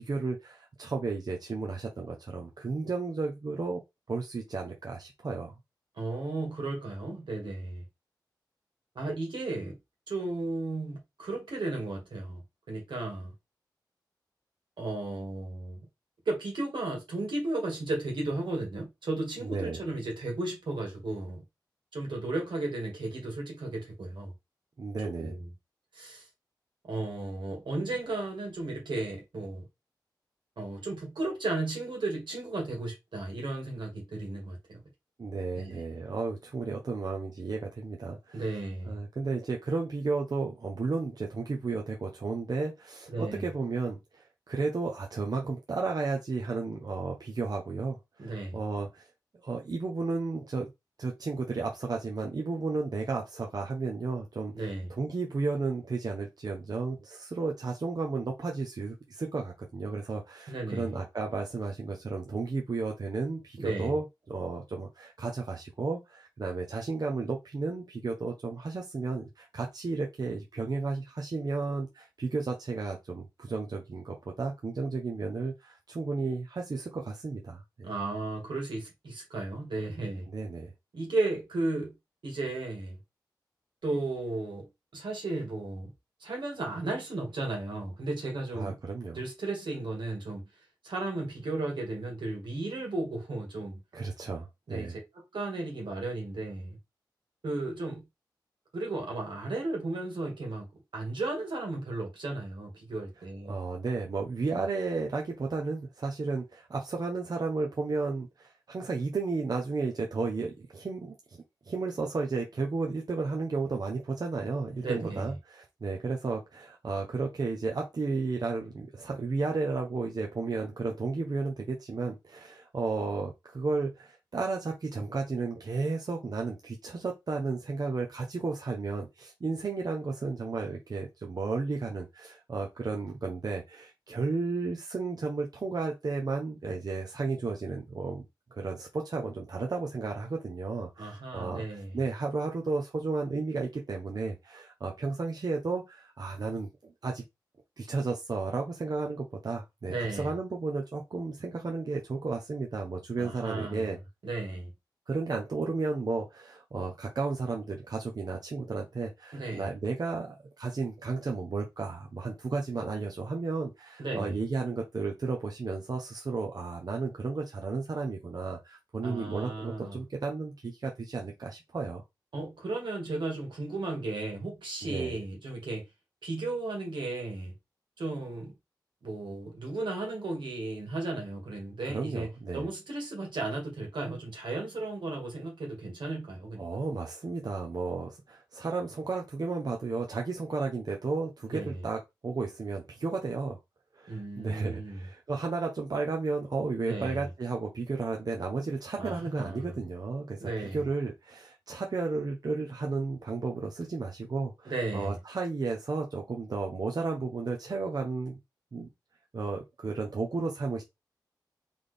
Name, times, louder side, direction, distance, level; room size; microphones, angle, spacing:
voice 1, 0.0-3.8 4.1-5.6 19.4-19.8 24.8-25.3 35.2-38.4 38.9-49.1 49.4-50.7 51.0-77.9 80.3-80.7 88.5-89.2 93.9-95.0 103.5-111.1 111.7-138.2 138.5-147.2 147.8-154.0 155.1-172.0 174.8-175.1 181.8-182.6 186.6-193.6 193.9-208.4 208.7-208.9 209.3-210.8, right 4 dB, 55° right, 0.9 m, -33 dB
voice 2, 6.0-7.8 9.0-9.7 10.1-12.4 12.7-13.3 14.8-15.9 16.3-21.4 21.9-24.3 25.0-25.5 25.9-26.3 26.8-29.6 30.6-34.8 35.6-35.8 38.3-39.0 43.1-43.4 48.2-48.6 54.5-54.9 60.5-61.0 63.6-64.0 77.8-80.3 80.9-81.9 82.2-83.0 83.8-84.7 84.9-85.9 86.2-88.8 89.1-90.4 90.8-93.8 94.7-95.0 95.3-96.8 97.4-98.0 98.7-100.7 100.9-103.6 104.5-104.6 114.8-115.3 141.0-142.0 149.9-150.3 153.2-153.9 154.2-154.7 159.3-159.7 164.0-164.4 169.0-170.0 172.3-175.9 176.2-177.5 178.0-178.5 179.0-186.6 191.5-191.8 194.1-195.0 196.9-197.3 199.0-199.8 200.4-200.8 204.7-205.2, right 2 dB, 85° right, 2.0 m, -34 dB
4.1 x 3.5 x 3.4 m
wide cardioid pair, 90°, 8 cm